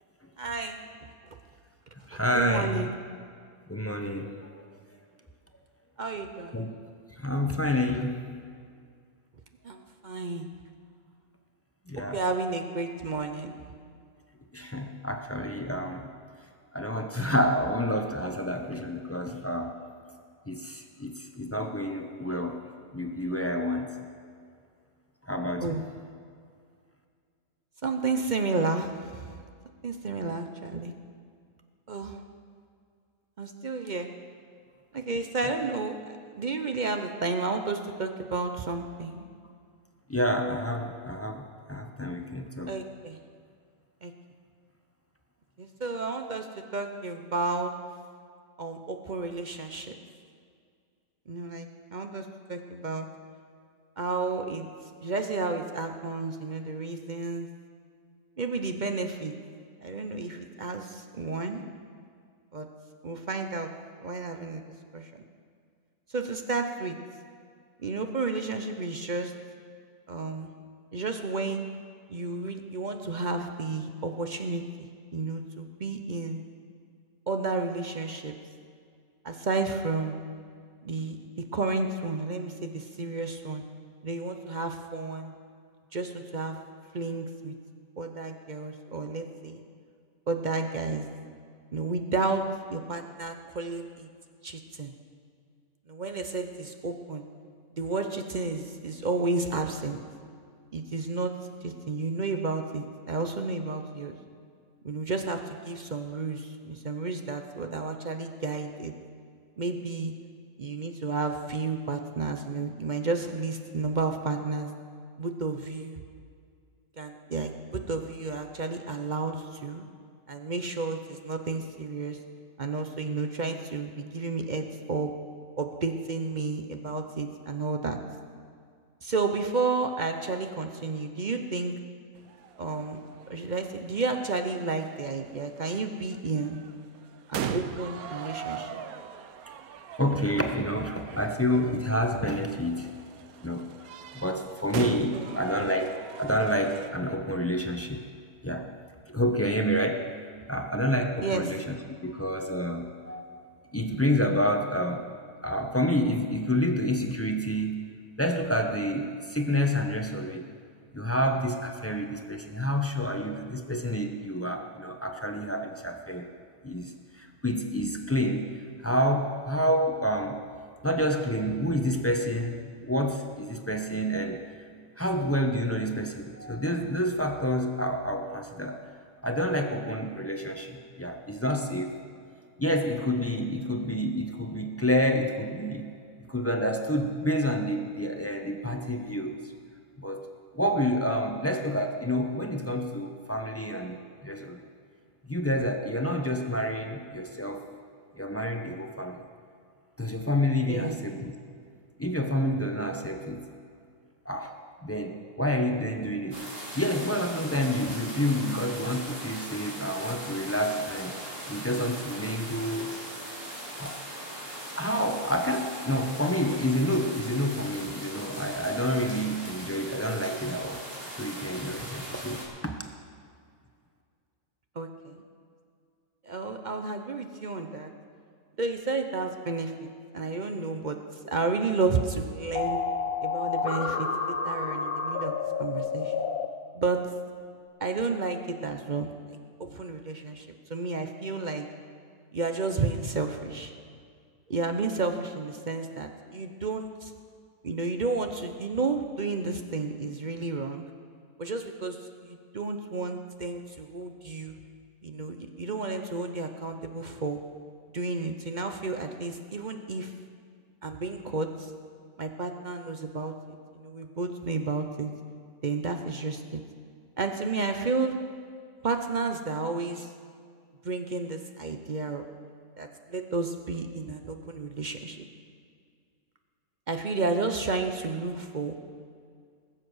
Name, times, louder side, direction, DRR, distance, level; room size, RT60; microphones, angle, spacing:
voice 1, 0.4-0.8 2.1-2.9 6.0-6.7 9.6-10.5 12.0-13.6 25.6-25.8 27.8-29.4 29.8-30.9 31.9-32.2 33.4-34.1 34.9-39.3 42.7-43.2 44.0-44.1 45.6-46.5 46.7-47.7 48.6-50.0 51.3-53.1 54.0-54.7 55.0-57.5 58.4-59.3 59.8-61.6 62.5-62.7 63.0-63.7 64.0-64.6 64.9-65.2 66.1-67.0 67.8-69.3 70.1-70.5 70.9-71.7 72.1-76.4 77.3-78.4 79.2-80.2 80.8-83.6 84.0-85.3 85.9-86.6 86.9-87.5 88.0-89.6 90.3-91.1 91.7-92.4 92.7-94.1 94.4-94.9 95.9-97.2 97.7-100.0 100.7-101.3 101.6-104.2 104.8-108.9 109.6-110.1 110.6-114.7 115.2-116.0 117.0-119.9 120.3-122.2 122.6-125.1 125.6-128.0 129.0-131.7 132.6-133.0 133.3-136.6 137.3-138.8 145.1-145.8 151.2-151.4 200.7-201.0 224.8-225.2 226.2-227.9 228.6-229.9 230.1-231.0 231.2-232.8 233.2-236.2 236.7-237.1 237.8-241.7 242.3-243.7 244.5-247.1 247.6-250.8 251.4-254.6 255.0-257.4 257.9-260.1 260.8-261.7 262.2-265.1 265.6-266.6 267.2-268.2 268.8-270.1 270.8-272.2 272.8-275.2 276.9-278.7, right 3 dB, 40° right, 6 dB, 0.7 m, -31 dB
voice 2, 2.1-2.9 3.7-4.5 6.5-6.7 7.1-8.4 11.9-12.2 14.5-16.1 16.7-19.7 20.5-22.6 22.9-23.9 25.2-25.8 40.1-41.4 41.7-42.8 140.0-142.9 143.4-143.7 144.1-148.0 148.4-148.7 149.1-150.1 150.5-151.8 152.0-153.4 153.7-155.1 155.4-157.8 158.2-160.4 160.9-166.3 166.6-170.4 170.8-174.4 175.0-178.8 179.2-182.1 182.6-185.8 186.3-189.5 190.0-190.3 190.5-194.6 195.3-197.7 198.2-199.3 200.0-201.3 202.0-203.4 204.3-206.4 206.7-211.1 211.5-212.9 213.8-214.0 214.8-220.8 221.2-222.7, equal, 15° left, 4 dB, 0.6 m, -28 dB
sound 1, 132.2-146.9, right 8 dB, 75° right, 1.2 m, -40 dB
sound 2, 206.3-222.4, right 1 dB, 60° right, 3.4 m, -40 dB
sound 3, 232.5-236.5, left 5 dB, 80° left, 1.3 m, -29 dB
20.5 x 7.6 x 6.2 m, 2.1 s
omnidirectional pair, 1.5 m